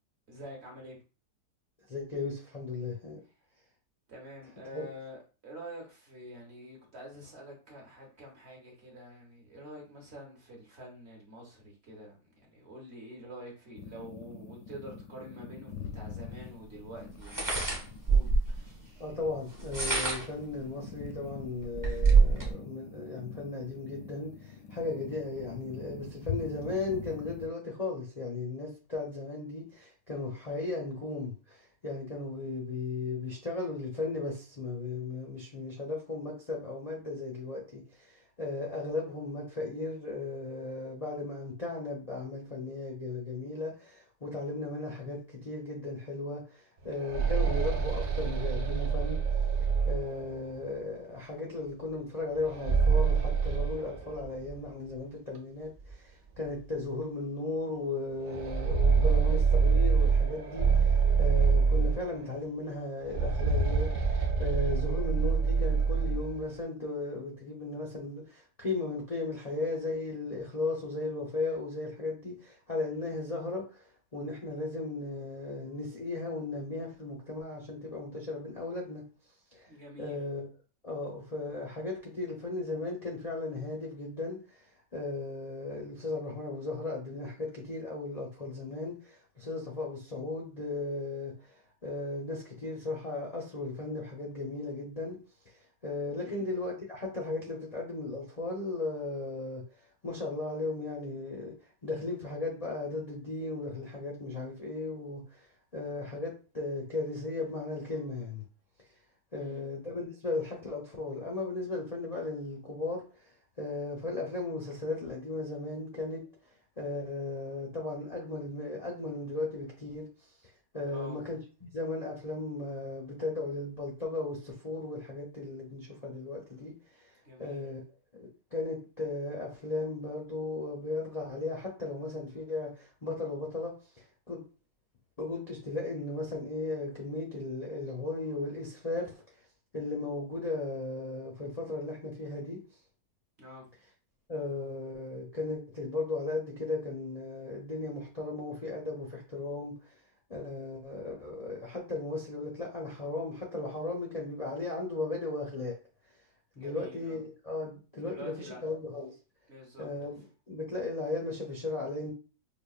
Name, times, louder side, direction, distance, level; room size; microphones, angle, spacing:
voice 1, 0.3-1.0 4.1-17.5 18.0-19.1 79.7-80.2 96.1-96.4 109.3-109.6 120.9-121.2 127.2-127.6 143.4-143.6 156.5-157.3 158.0-158.6 159.5-159.9, equal, 45° right, 1.2 m, -47 dB
voice 2, 1.9-3.2 4.7-4.8 19.0-49.2 49.9-60.9 61.2-79.0 79.5-79.7 80.0-80.5 80.8-84.6 84.9-95.2 95.8-99.6 100.0-101.5 101.8-105.5 105.7-108.4 109.3-113.0 113.6-116.2 116.8-120.1 120.7-126.7 127.4-127.8 128.1-134.4 135.2-139.2 139.7-142.6 144.3-149.9 150.3-155.7 156.6-159.1 159.8-160.2 160.5-162.1, left 3 dB, 40° left, 0.5 m, -36 dB
sound 1, 13.8-27.5, left 6 dB, 80° left, 1.2 m, -44 dB
sound 2, 15.9-16.0 17.2-18.6 19.5-20.4 21.0-21.1 21.4-22.5, right 4 dB, 15° right, 0.7 m, -25 dB
sound 3, 46.8-50.6 52.4-54.6 54.9-55.0 55.9-56.0 56.4-56.6 58.2-62.4 63.0-66.4, right 5 dB, 60° right, 0.8 m, -26 dB
5.2 x 2.4 x 2.4 m
omnidirectional pair, 1.8 m